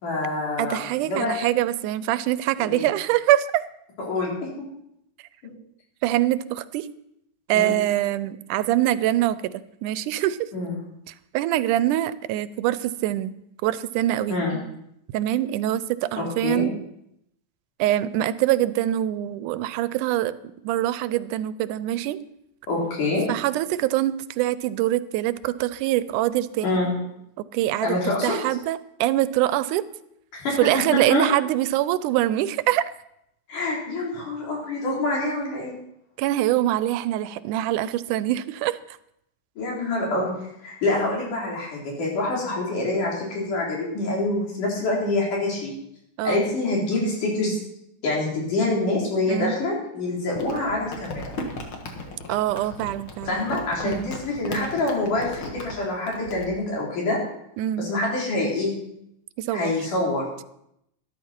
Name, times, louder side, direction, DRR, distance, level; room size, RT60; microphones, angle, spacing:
voice 1, 0.0-0.8 1.0-1.4 2.6-2.9 4.0-4.5 5.4-5.5 7.5-7.8 10.5-10.8 14.3-14.6 16.2-16.7 22.7-23.3 26.6-26.9 27.8-28.4 30.3-30.6 30.9-31.3 33.5-35.8 39.6-40.3 40.6-45.7 46.2-47.6 48.0-51.2 53.3-57.2 57.8-58.7 59.5-60.3, left 2 dB, 90° left, -4 dB, 5.5 m, -26 dB
voice 2, 0.6-3.6 6.0-6.9 7.5-10.5 11.1-13.3 13.6-14.4 15.1-16.7 17.8-20.4 20.6-22.2 23.3-26.7 27.5-28.0 28.2-29.8 30.6-32.9 36.2-39.0 46.2-46.4 49.3-49.6 52.3-53.4 53.8-54.1 57.6-57.9 59.4-59.7, right 14 dB, 85° right, 16 dB, 2.1 m, -24 dB
Crumpling crinkling, 50.4-56.5, left 2 dB, 50° left, 2.2 m, -37 dB
13.0 x 12.0 x 4.4 m, 0.77 s
omnidirectional pair, 3.5 m